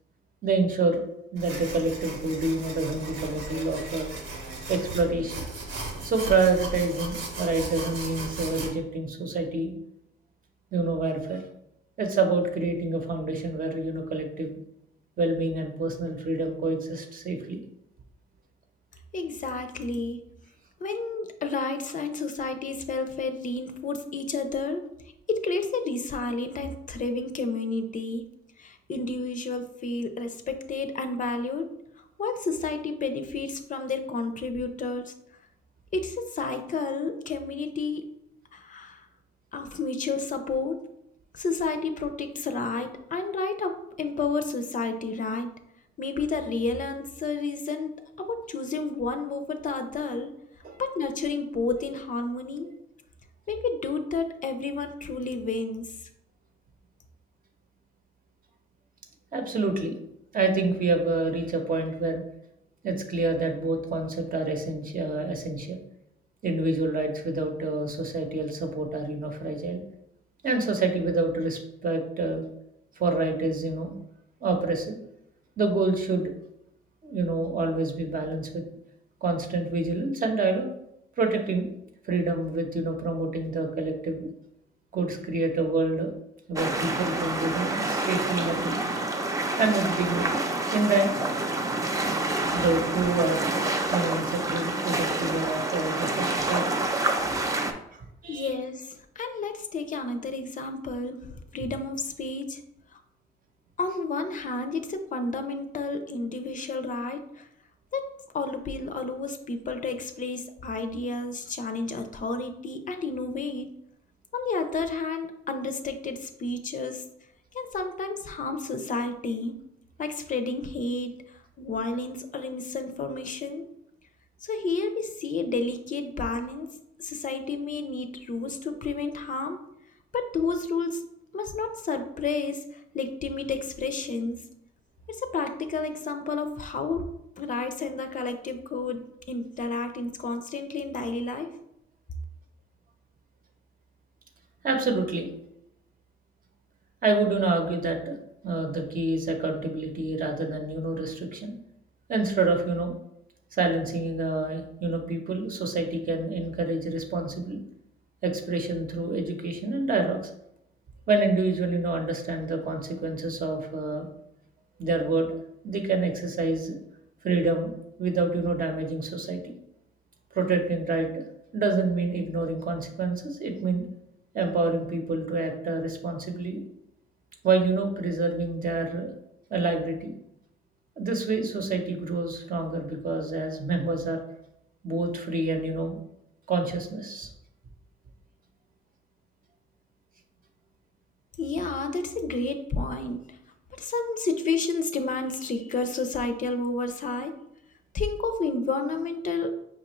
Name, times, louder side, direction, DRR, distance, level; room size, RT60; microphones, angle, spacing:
voice 1, 0.4-4.1 4.7-5.4 6.0-9.7 10.7-11.4 12.0-14.6 15.2-17.6 50.6-50.8 59.3-59.9 60.3-62.2 62.8-65.8 66.4-69.8 70.4-72.4 73.0-73.9 74.4-75.0 75.6-76.3 77.0-78.6 79.2-80.7 81.2-81.7 82.0-84.3 84.9-86.1 86.5-88.8 89.6-90.4 90.7-91.2 92.5-93.5 93.9-96.8 97.9-98.5 144.6-145.3 147.0-148.2 148.4-151.5 152.1-152.9 153.5-157.6 158.2-160.2 161.1-164.1 164.8-165.4 165.6-166.8 167.2-167.7 168.0-169.5 170.3-171.2 171.5-173.8 174.3-176.6 177.4-179.1 179.5-180.1 181.0-184.2 184.8-186.0 186.5-187.3, right 3 dB, 45° right, 4 dB, 0.8 m, -27 dB
sound 1, 1.4-8.7, right 2 dB, 80° right, 1.0 m, -36 dB
voice 2, 19.1-20.2 20.8-24.9 25.3-28.2 28.6-31.7 32.2-35.1 35.9-38.0 38.5-39.0 39.5-40.8 41.3-45.5 46.0-50.3 50.8-52.7 53.5-55.8 98.3-102.6 102.9-103.0 103.8-107.5 107.9-108.0 108.3-113.7 114.3-117.0 117.5-119.6 120.0-121.1 121.6-123.6 124.4-126.7 127.0-129.6 130.1-131.0 131.3-132.6 132.9-134.4 135.1-137.0 137.4-139.0 139.3-141.5 191.4-193.2 193.8-197.3 197.9-199.5, left 3 dB, 40° left, 7 dB, 0.5 m, -31 dB
sound 2, 86.6-97.7, right 2 dB, 15° right, 0.5 m, -28 dB
5.1 x 2.4 x 3.0 m, 0.78 s
cardioid pair, 90°, 20 cm